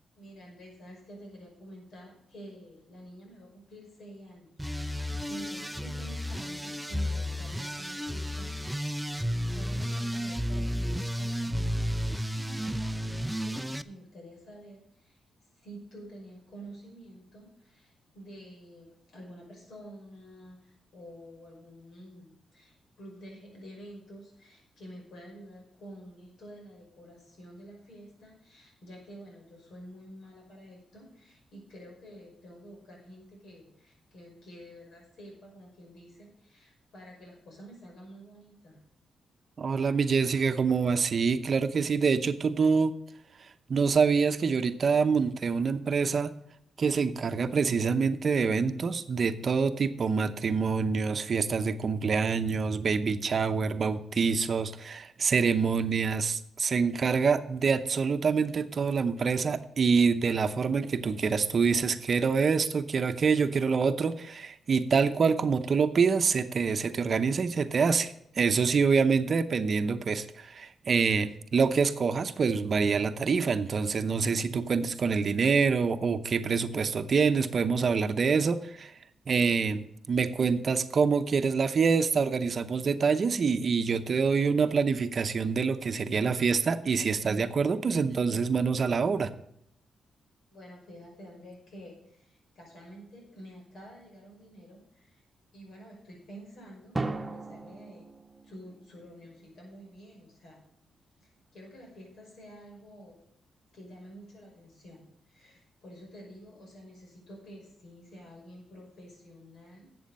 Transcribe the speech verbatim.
Mira, Andrés, sabes que te quería comentar que la niña me va a cumplir seis años. Y quiero dejarme que me gustaría saber si tú tenías conocimiento de alguna persona o algún club de, de eventos que me pueda ayudar con esto de la decoración de la fiesta, ya que bueno, yo soy muy mala para esto y creo que tengo que buscar gente que, que, que de verdad sepa, como quien dice, para que las cosas me salgan muy bonitas. Hola, mi Jessica, ¿cómo va? Sí, claro que sí. De hecho, tú no, no sabías que yo ahorita monté una empresa que se encarga precisamente de eventos de todo tipo, matrimonios, fiestas de cumpleaños, baby shower, bautizos, ceremonias. Se encarga de absolutamente toda la empresa y de la forma en que tú quieras. Tú dices, quiero esto, quiero aquello, quiero lo otro. Y tal cual como tú lo pidas, se te, se te organiza y se te hace. Eso sí, obviamente, dependiendo, pues, eh, lo que escojas, pues varía la tarifa. Entonces, no sé si tú cuentes con el dinero o qué presupuesto tienes, podemos hablar de eso. Eh, me cuentas cómo quieres la fiesta, organizamos detalles y, y yo te doy una planificación de lo que sería la fiesta y si estás de acuerdo, pues entonces manos a la obra. Bueno, fíjate, Andrés, que casualmente me acaba de llegar un dinero y bueno, estoy pensando en hacerle su, su reunioncita muy bien, o sea, quiero que la fiesta sea algo que llame mucho la atención. Por eso te digo, o sea, necesito que sí sea alguien profesional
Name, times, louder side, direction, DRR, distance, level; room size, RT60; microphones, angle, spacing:
voice 1, 0.2-8.5 9.3-12.1 12.3-13.6 13.8-15.2 15.5-38.8 90.5-95.2 95.5-98.1 98.4-100.6 101.2-103.2 103.7-109.9, right 1 dB, 70° left, 0 dB, 5.6 m, -49 dB
sound 1, 4.6-13.8, equal, 5° right, 0.6 m, -32 dB
voice 2, 39.6-42.9 43.7-46.3 46.8-78.9 79.3-89.3, right 5 dB, 55° right, 10 dB, 0.8 m, -26 dB
Drum, 97.0-99.7, right 2 dB, 25° right, 1.1 m, -38 dB
11.5 x 7.8 x 5.4 m, 0.74 s
cardioid pair, 75°, 0 cm